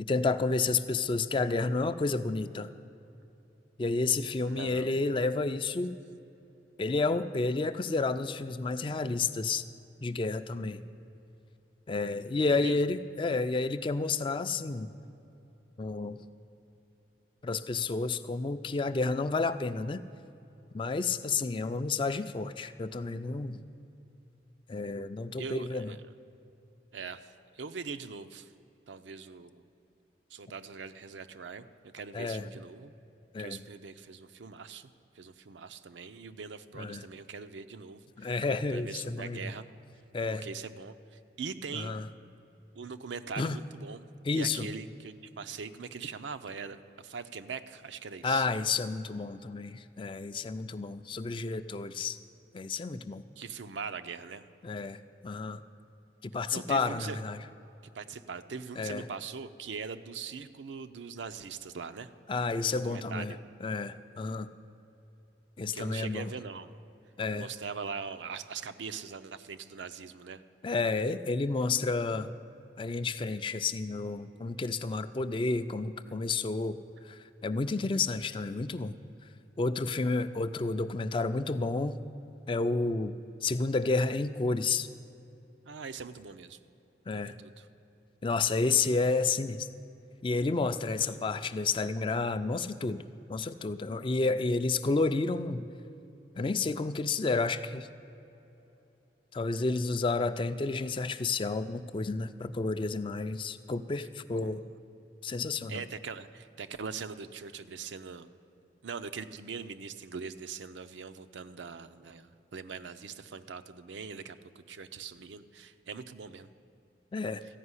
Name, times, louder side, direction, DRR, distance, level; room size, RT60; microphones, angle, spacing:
voice 1, 0.0-2.7 3.8-5.9 6.8-9.6 10.0-10.8 11.9-14.9 15.8-16.2 17.4-20.0 20.7-23.6 24.7-25.9 32.1-32.5 33.3-33.6 36.7-37.0 38.2-39.5 40.1-40.5 41.7-42.0 43.4-43.6 44.2-44.7 48.2-52.2 52.5-53.2 54.6-55.6 56.2-57.4 58.8-59.0 62.3-64.5 65.6-66.3 67.2-67.5 70.6-72.3 72.8-76.8 77.1-79.0 79.6-82.0 82.5-84.9 87.1-87.3 88.2-89.7 90.2-93.0 93.3-95.7 96.4-97.9 99.3-104.6 105.2-105.8 117.1-117.4, left 3 dB, 30° left, 11 dB, 0.3 m, -30 dB
voice 2, 4.5-5.0 12.5-12.8 25.4-26.0 26.9-28.5 28.9-29.6 30.3-32.9 33.4-38.3 38.7-39.7 40.3-41.9 42.7-44.1 44.3-48.5 53.4-54.5 56.5-57.2 57.9-62.1 62.7-63.4 65.7-66.8 67.4-70.4 76.1-76.2 85.7-86.6 87.1-87.7 88.7-89.0 91.0-91.1 104.4-104.7 105.7-108.3 108.8-114.4 114.7-116.5, right 5 dB, 85° right, 10 dB, 0.5 m, -42 dB
14.5 x 5.5 x 9.6 m, 2.9 s
head